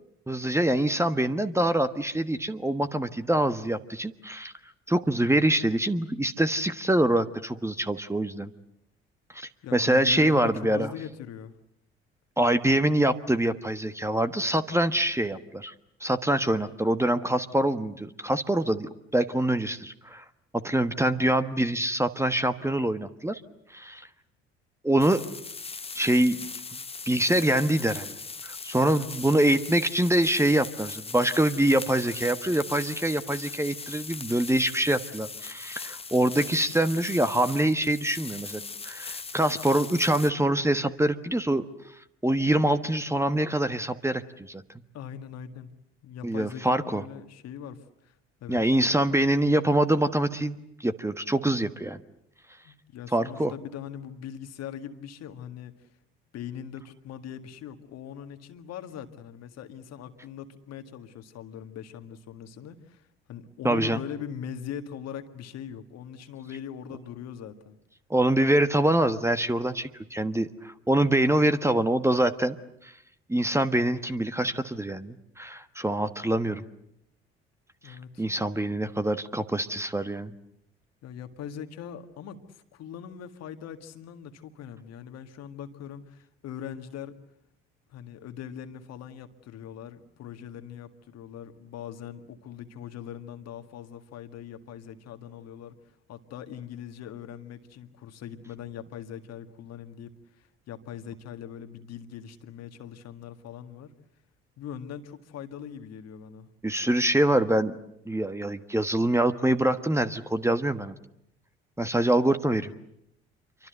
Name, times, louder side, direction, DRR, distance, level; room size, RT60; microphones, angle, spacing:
voice 1, 0.3-4.5 4.9-8.5 9.3-10.9 12.4-15.7 16.0-20.2 20.5-23.4 23.7-24.1 24.8-25.3 25.9-26.5 27.0-28.1 28.4-41.6 42.2-44.6 46.2-47.0 48.5-52.0 53.1-53.5 63.6-64.0 68.1-72.5 72.8-72.9 73.3-76.6 77.8-80.3 106.6-107.7 108.1-110.9 111.8-112.7, right 1 dB, 10° right, 10 dB, 1.4 m, -25 dB
voice 2, 9.6-11.5 28.9-29.2 44.9-45.8 46.0-48.2 48.4-48.6 52.6-55.9 56.3-67.8 77.8-78.3 81.0-87.1 87.9-95.8 96.1-103.9 104.6-106.5, left 9 dB, 55° left, 8 dB, 1.9 m, -41 dB
sound 1, 25.0-40.3, left 4 dB, 20° left, 1.1 m, -40 dB
27.5 x 24.0 x 8.0 m, 0.79 s
figure-of-eight pair, 50°, 31 cm